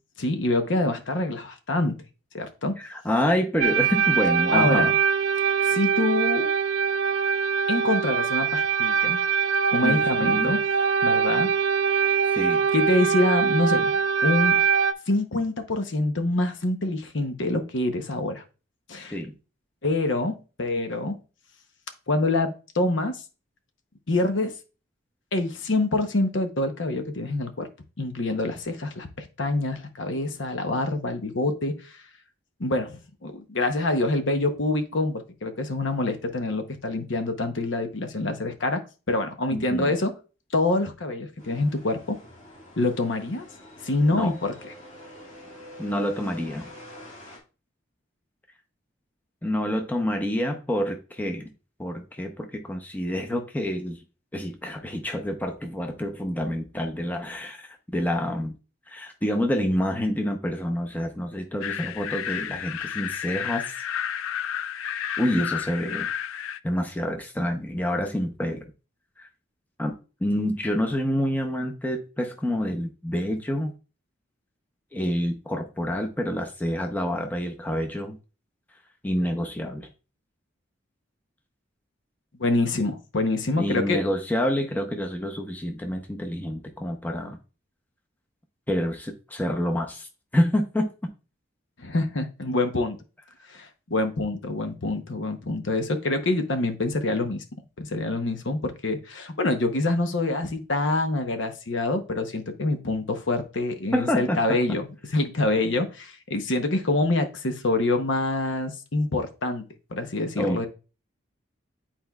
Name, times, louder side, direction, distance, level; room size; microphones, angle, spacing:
voice 1, 0.2-1.9 2.3-2.7 4.5-4.9 5.6-6.5 7.7-9.2 9.7-10.6 11.0-11.5 12.0-12.2 12.7-13.9 14.2-14.6 15.1-18.4 18.9-19.2 19.8-21.2 22.1-23.2 24.1-24.6 25.3-27.7 28.0-32.0 32.6-40.1 40.5-42.2 42.8-43.4 43.8-44.7 82.4-84.0 91.8-93.0 93.5-97.4 97.8-109.6 109.9-110.7, left 2 dB, 70° left, 0.8 m, -26 dB
voice 2, 2.8-4.9 5.6-5.7 9.8-10.6 12.4-12.6 19.1-19.4 39.5-39.9 44.1-44.3 45.8-46.7 49.4-51.5 51.8-54.0 54.3-58.5 58.9-63.6 65.2-66.1 66.6-68.7 69.2-69.3 69.8-73.7 74.9-78.2 79.0-79.9 83.6-87.4 88.7-90.1 90.3-90.9 103.9-104.6 110.3-110.7, equal, 10° left, 0.6 m, -27 dB
sound 1, 3.6-14.9, right 6 dB, 70° right, 0.5 m, -23 dB
sound 2, 41.4-47.4, left 1 dB, 35° left, 2.0 m, -46 dB
sound 3, 61.6-66.6, left 9 dB, 90° left, 0.4 m, -31 dB
10.0 x 4.3 x 2.3 m
head